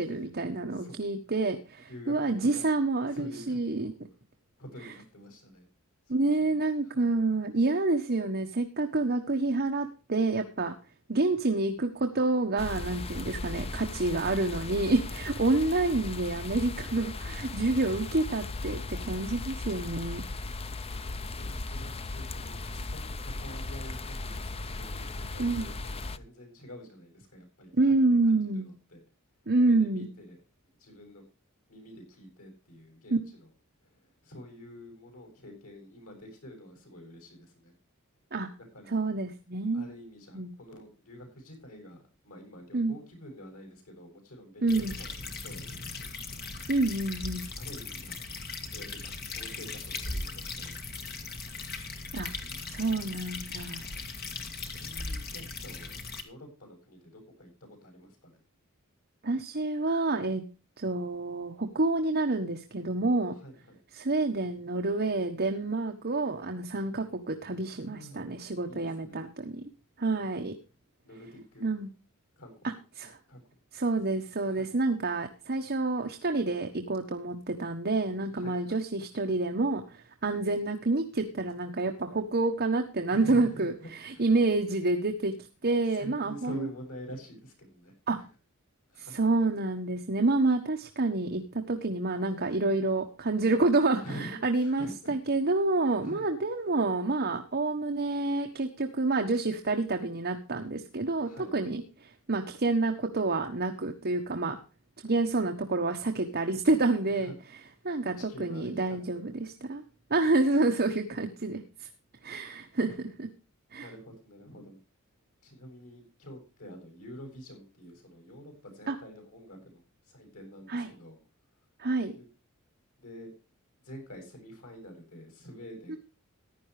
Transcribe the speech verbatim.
るみたいなのを聞いて、うわ、時差もあるし、ことになってましたね。ねえ、なんか嫌ですよね。せっかく学費払って、やっぱ現地に行くことが、なんていうんですかね、価値があるのに、オンラインでアメリカの授業を受けたってって感じですよね。うん。全然違うじゃないですか、やっぱりう肌で感じるん。のって。う目で見ん。て、自分の耳で聞いてっていううん。現地の、そういうものを経験、今できてるのがすごい嬉しいですね。あ、だから、そうですね。ある意味じゃ、うん。この留学自体が、まあ今、旅うん。行気分ではないですけど、もちろん勉強とうん。かも一緒に、うん。うん。うん。ある意味じゃ、そういう学校生活をしていきましたね。あ、そうなんだ。ちなみに、千秋さんはヨーロッパの国でどこか行ったことありますかね？私は、えっと、北欧になるんですけども、はいはい。スウェーデン、ノルウェー、デンマークをあのさんカ国旅しましたね。仕ああ、いいですね。事辞めた後に。はい。ノルディックなん韓国、あ、そ、韓国。そうです、そうです。なんか、最初、一人で行こうと思ってたんで、なんかはいはい。まあ、女子一人でも安全な国って言ったら、なんかやっぱ北欧かなってなんとなくイメージで出てきて、最まあ、近そうでほん、もないらしいですけどね。あ、はい。そうなんですね。まあまあ確かに行った時にまあなんかいろいろ感じることはありましたけど、まはい。あでもまあおおむね結局まあ女子ふたり旅になったんですけど、はい。特にまあ危険なことはなくというかまあ危険そうなところは避けたりしてたんで、なんか地球特に大丈慣れた。夫でした。あ、そう、そういう感じです。なるほど、なるほど。ちなみに今日ってあのユーロビジョンっていうそのヨーロッパ全あ、体の音楽の祭典なんではい、すけど、はい。で、前回セミファイナルでスウェーデン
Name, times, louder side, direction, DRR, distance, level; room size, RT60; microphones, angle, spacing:
voice 1, 0.0-3.9 4.8-4.9 6.1-10.7 11.1-20.2 25.4-25.7 27.8-28.7 29.5-30.1 33.1-33.2 38.3-38.5 38.9-39.9 40.3-40.5 42.7-43.0 44.6-44.9 46.7-47.5 52.1-52.3 52.7-54.0 59.2-60.4 60.8-63.4 63.9-69.6 70.0-70.5 71.6-71.9 72.6-73.2 73.7-85.3 85.6-86.7 88.1-88.2 89.1-94.0 94.4-104.6 105.0-107.3 107.8-109.8 110.1-111.9 112.2-113.3 113.7-113.9 118.9-119.0 120.7-120.9 121.8-122.1 125.9-126.0, right 2 dB, 50° right, 4 dB, 1.3 m, -28 dB
voice 2, 1.9-2.8 3.0-3.9 4.6-5.7 6.1-7.1 13.5-13.9 16.7-17.4 20.8-29.0 29.6-30.4 30.8-31.2 31.7-33.5 33.8-37.7 38.6-38.9 39.7-46.1 47.6-48.2 48.7-51.4 52.3-52.6 54.6-55.9 56.2-58.4 63.3-63.8 67.7-68.2 68.6-69.3 71.0-71.7 72.4-72.6 73.3-73.4 74.1-74.2 74.5-74.8 78.3-78.8 83.1-83.7 84.1-84.3 85.9-88.3 88.9-89.2 94.0-95.2 96.0-96.3 101.2-101.6 107.1-107.3 108.2-109.0 113.8-114.8 115.4-121.2 122.1-122.2 123.0-123.3 123.8-126.0, equal, 85° left, 4 dB, 7.8 m, -47 dB
Rain in Forest, 12.6-26.2, left 2 dB, 25° left, 0.6 m, -37 dB
sound 1, 44.7-56.2, left 3 dB, 45° left, 2.2 m, -39 dB
15.5 x 11.0 x 3.2 m, 0.32 s
head